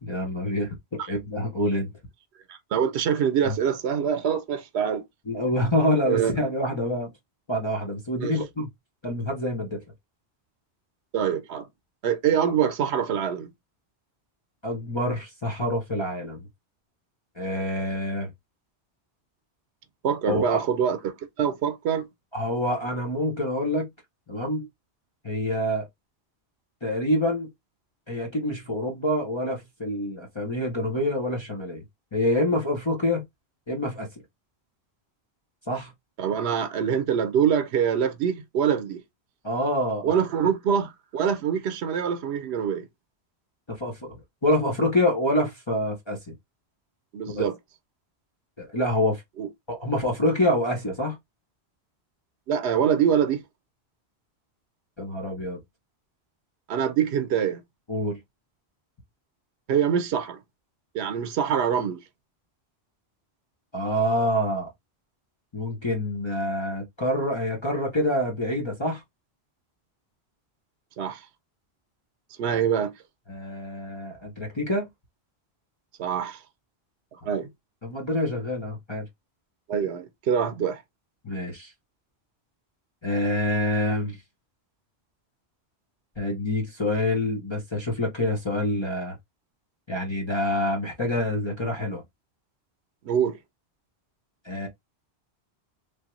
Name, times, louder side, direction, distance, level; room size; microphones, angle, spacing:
voice 1, 0.0-1.9 3.4-3.5 5.3-7.1 7.5-8.7 9.0-9.8 14.6-16.5 17.4-18.3 20.3-20.6 22.3-23.9 24.3-24.7 25.2-25.9 26.8-27.5 28.1-31.8 32.1-33.2 33.7-34.1 35.7-35.9 39.4-40.2 43.7-46.3 47.4-47.5 48.6-49.2 49.7-51.2 55.0-55.6 57.9-58.2 63.7-64.7 65.5-69.0 73.3-74.9 77.8-79.1 81.2-81.7 83.0-84.2 86.2-89.2 89.9-92.0 94.4-94.7, left 1 dB, 30° left, 0.7 m, -26 dB
voice 2, 2.5-5.0 6.1-6.3 8.2-8.4 11.1-11.7 12.0-13.5 20.0-22.1 36.2-39.0 40.0-42.9 47.1-47.6 49.4-49.5 52.5-53.4 56.7-57.6 59.7-60.4 60.9-62.0 71.0-71.2 72.4-72.9 76.0-76.4 77.1-77.5 79.7-80.8 93.0-93.4, right 8 dB, 80° right, 0.9 m, -25 dB
3.3 x 2.1 x 3.0 m
omnidirectional pair, 1.1 m